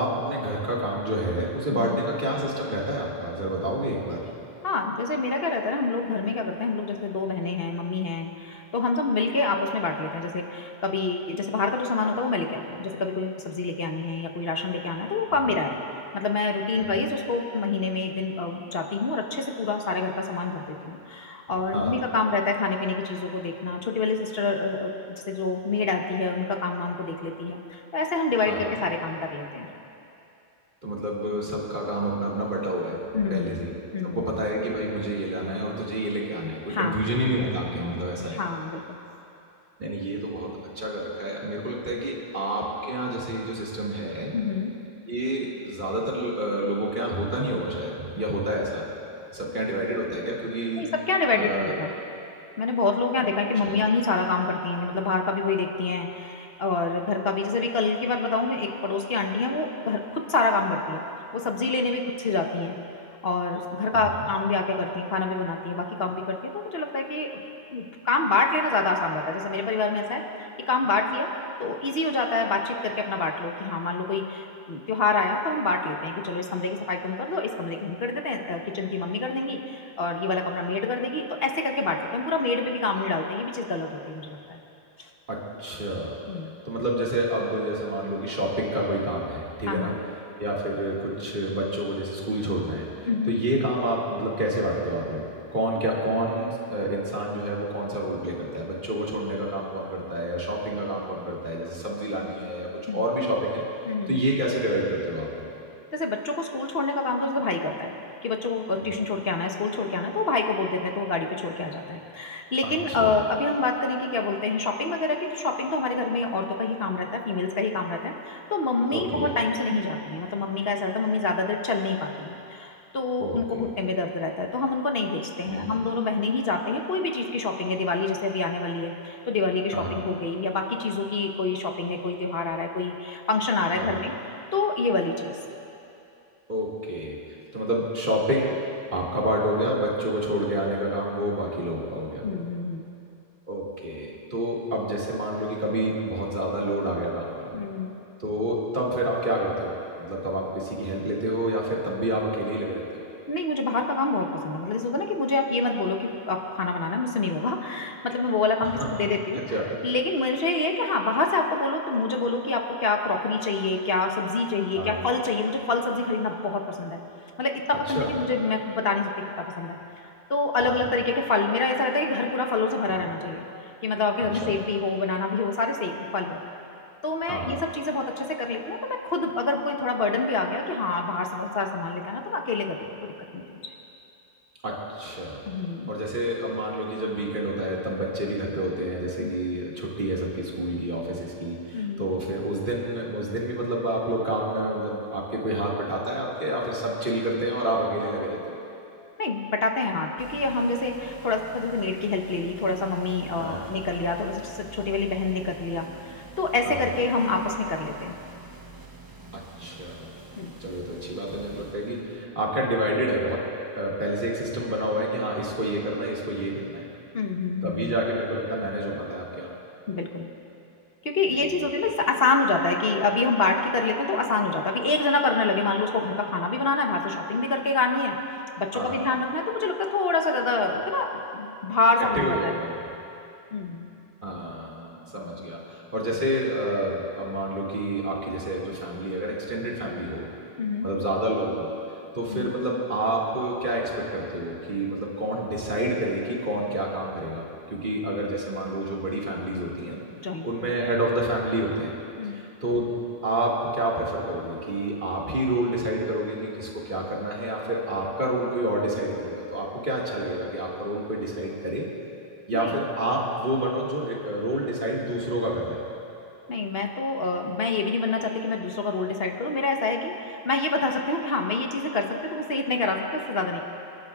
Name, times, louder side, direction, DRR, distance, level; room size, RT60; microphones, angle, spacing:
voice 1, 0.0-4.3 15.3-15.6 16.7-17.0 21.7-22.0 28.5-28.8 30.8-33.0 33.3-33.7 34.0-38.4 39.8-44.3 45.1-48.9 49.3-50.8 51.3-51.8 53.6-53.9 63.9-64.3 85.3-86.2 86.6-89.9 90.4-95.2 95.5-103.6 104.1-105.5 108.7-109.0 112.6-113.2 118.9-119.3 123.2-123.7 125.4-125.9 129.7-130.0 133.7-134.1 136.5-137.2 137.5-138.6 138.9-142.3 143.5-147.5 148.2-149.7 150.0-153.0 158.6-158.9 159.3-159.8 164.8-165.1 167.9-168.2 170.7-170.8 172.9-173.1 174.4-174.6 177.2-177.6 184.6-185.5 185.9-198.6 203.4-203.8 206.6-206.9 209.3-210.1 210.6-213.4 213.7-216.9 217.6-219.5 221.3-221.9 228.7-229.1 232.1-232.7 234.2-240.3 240.8-241.7 242.1-247.4 247.7-250.0 250.4-251.9 252.3-252.9 253.2-261.9 262.5-265.8, right 1 dB, 50° right, -4 dB, 2.2 m, -28 dB
voice 2, 4.6-15.7 16.1-24.9 25.3-29.7 33.1-33.6 33.9-34.3 36.7-37.0 38.4-39.0 44.3-44.7 50.8-51.9 52.6-61.0 61.3-62.7 63.2-67.4 67.7-71.3 71.6-84.6 86.3-86.5 89.7-90.0 93.1-93.4 102.9-103.0 103.8-104.2 105.9-107.9 108.2-134.1 134.5-135.4 142.2-142.8 147.5-147.9 153.3-159.6 159.8-167.0 167.4-169.1 169.4-169.8 170.3-173.4 173.8-176.4 177.0-183.7 185.5-185.9 189.2-189.3 191.7-192.0 199.2-208.2 210.4-210.5 217.1-217.9 219.9-220.3 221.0-228.1 228.6-232.5 233.5-233.9 240.6-240.9 242.3-242.5 250.2-250.7 252.2-252.4 262.5-262.8 266.5-273.6, left 3 dB, 65° left, 3 dB, 1.3 m, -27 dB
sound 1, 200.2-212.2, right 1 dB, 20° right, 0.8 m, -46 dB
29.5 x 11.5 x 2.4 m, 2.7 s
omnidirectional pair, 1.1 m